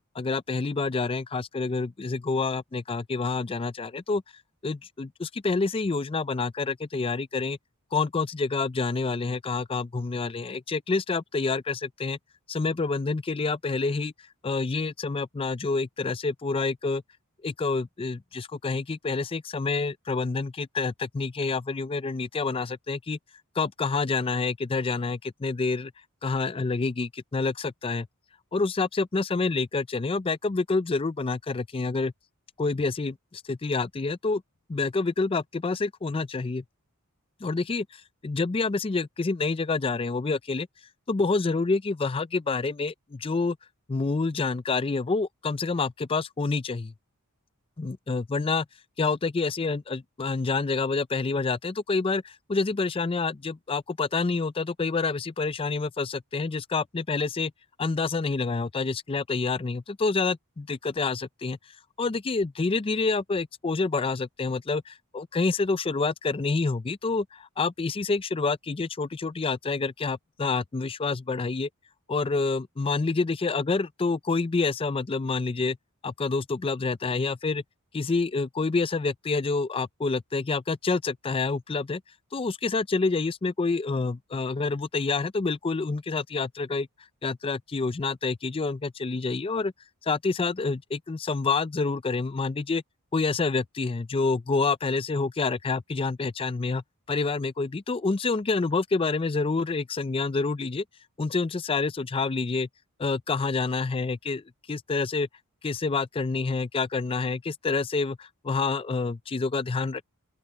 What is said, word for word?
अगर आप पहली बार जा रहे हैं, ख़ासकर अगर जैसे गोवा आपने कहा कि वहाँ आप जाना चाह रहे हैं, तो अ, ज उसकी पहले से ही योजना बनाकर रखें, तैयारी करें। कौन-कौन सी जगह आप जाने वाले हैं, कहाँ-कहाँ आप घूमने वाले हैं। एक चेकलिस्ट आप तैयार कर सकते हैं। समय प्रबंधन के लिए आप पहले ही अ, ये समय अपना जो एक तरह से पूरा एक एक अ, जिसको कहें कि पहले से एक समय प्रबंधन की त तकनीकें या फिर यूँ कहें रणनीतियाँ बना सकते हैं कि कब कहाँ जाना है, किधर जाना है, कितने देर कहाँ लगेगी, कितना लग सकता है। और उस हिसाब से अपना समय लेकर चलें और बैकअप विकल्प ज़रूर बनाकर रखें। अगर कोई भी ऐसी स्थिति आती है, तो बैकअप विकल्प आपके पास एक होना चाहिए। और देखिए, जब भी आप ऐसी जग किसी नई जगह जा रहे हैं, वो भी अकेले, तो बहुत ज़रूरी है कि वहाँ के बारे में जो मूल जानकारी है, वो कम से कम आपके पास होनी चाहिए। उम, अ, वरना क्या होता है कि ऐसी अन अ, अनजान जगह पर जब पहली बार जाते हैं, तो कई बार कुछ ऐसी परेशानियाँ जब आपको पता नहीं होता, तो कई बार आप ऐसी परेशानी में फँस सकते हैं, जिसका आपने पहले से अंदाज़ा नहीं लगाया होता, जिसके लिए आप तैयार नहीं होते, तो ज़्यादा दिक्कतें आ सकती हैं। और देखिए, धीरे-धीरे आप एक्सपोज़र बढ़ा सकते हैं, मतलब अ, कहीं से तो शुरुआत करनी ही होगी, तो आप इसी से एक शुरुआत कीजिए, छोटी-छोटी यात्राएँ करके आप अपना आत्मविश्वास बढ़ाइए। और अ, मान लीजिए, देखिए, अगर तो कोई भी ऐसा, मतलब मान लीजिए आपका दोस्त उपलब्ध रहता है या फिर किसी अ, कोई भी ऐसा व्यक्ति है जो आपको लगता है कि आपका चल सकता है, उपलब्ध है, तो उसके साथ चले जाइए। इसमें कोई अ अ, अगर वो तैयार है, तो बिल्कुल उनके साथ यात्रा का एक यात्रा की योजना तय कीजिए और उनके साथ चली जाइए। और साथ ही साथ अ, एक संवाद ज़रूर करें। मान लीजिए कोई ऐसा व्यक्ति है जो गोवा पहले से होके आ रखा है आपकी जान-पहचान में या परिवार में कोई भी, तो उनसे उनके अनुभव के बारे में ज़रूर एक संज्ञान ज़रूर लीजिए। उनसे उनसे सारे सुझाव लीजिए, अ, कहाँ जाना है, कि किस तरह से किससे बात करनी है, क्या करना है, किस तरह से व वहाँ अ, चीज़ों का ध्यान रख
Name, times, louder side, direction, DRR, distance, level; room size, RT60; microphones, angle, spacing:
voice 1, 0.1-4.2 4.6-7.6 7.9-12.2 12.5-14.1 14.4-17.0 17.4-23.2 23.6-25.9 26.2-28.1 28.5-32.1 32.6-34.4 34.7-36.6 37.4-40.7 41.1-43.6 43.9-46.9 47.8-48.7 49.0-57.5 57.8-71.7 72.1-75.8 76.0-77.6 77.9-82.0 82.3-86.9 87.2-89.7 90.0-92.8 93.1-100.8 101.2-102.7 103.0-105.3 105.6-110.1, left 4 dB, 25° left, 0.4 m, -28 dB
open air
head